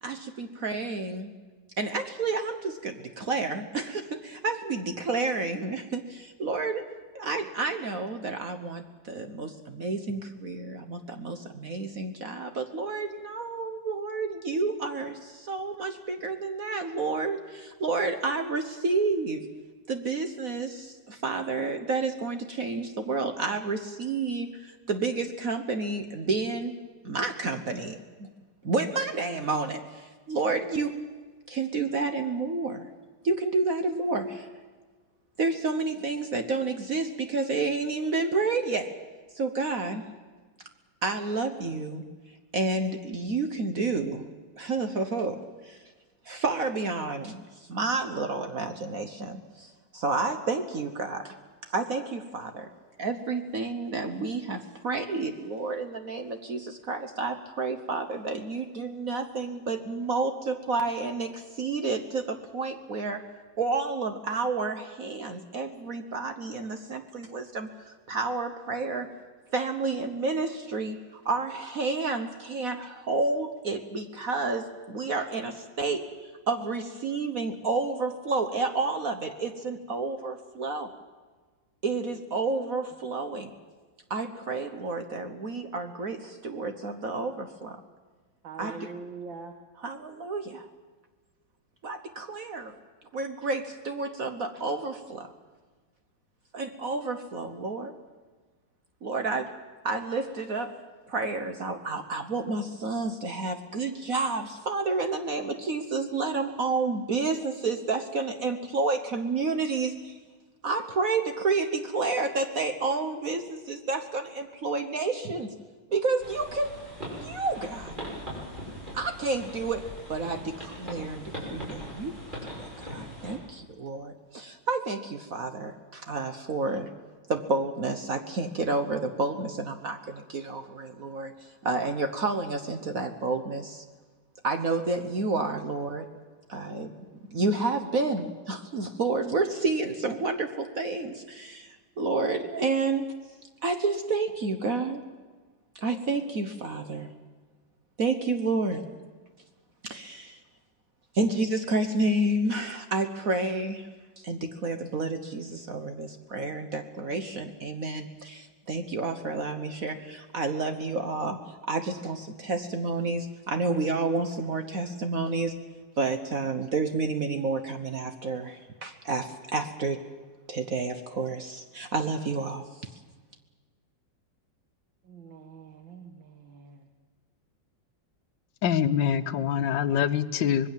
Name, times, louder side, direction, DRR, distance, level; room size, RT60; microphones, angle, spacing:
voice 1, 0.0-1.3 1.8-6.9 7.1-19.4 19.9-26.7 27.0-28.3 28.6-30.9 31.5-32.9 33.2-34.5 35.4-38.9 39.3-40.0 41.0-42.0 42.5-44.3 44.6-45.4 45.6-45.8 46.2-51.4 51.6-52.7 53.0-63.2 63.6-69.1 69.5-80.9 81.8-83.5 84.1-87.8 88.6-88.9 89.8-90.7 91.8-92.7 93.1-95.3 96.5-97.9 99.0-99.5 99.8-100.7 101.1-110.2 110.6-115.5 115.9-116.7 117.2-117.9 118.9-122.1 122.4-126.9 127.3-133.8 134.4-136.1 136.5-143.1 143.6-145.0 145.7-147.1 148.0-148.8 149.8-150.4 151.1-153.9 154.2-165.5 166.0-170.0 170.5-172.9, right 3 dB, 50° right, 7 dB, 1.4 m, -30 dB
voice 2, 88.4-89.6 175.1-176.9, right 5 dB, 85° right, 5 dB, 2.2 m, -43 dB
sound 1, 116.2-123.4, equal, 25° right, 6.7 m, -40 dB
voice 3, 178.6-180.7, left 9 dB, 75° left, 12 dB, 1.5 m, -25 dB
25.5 x 20.0 x 7.5 m, 1.4 s
omnidirectional pair, 2.0 m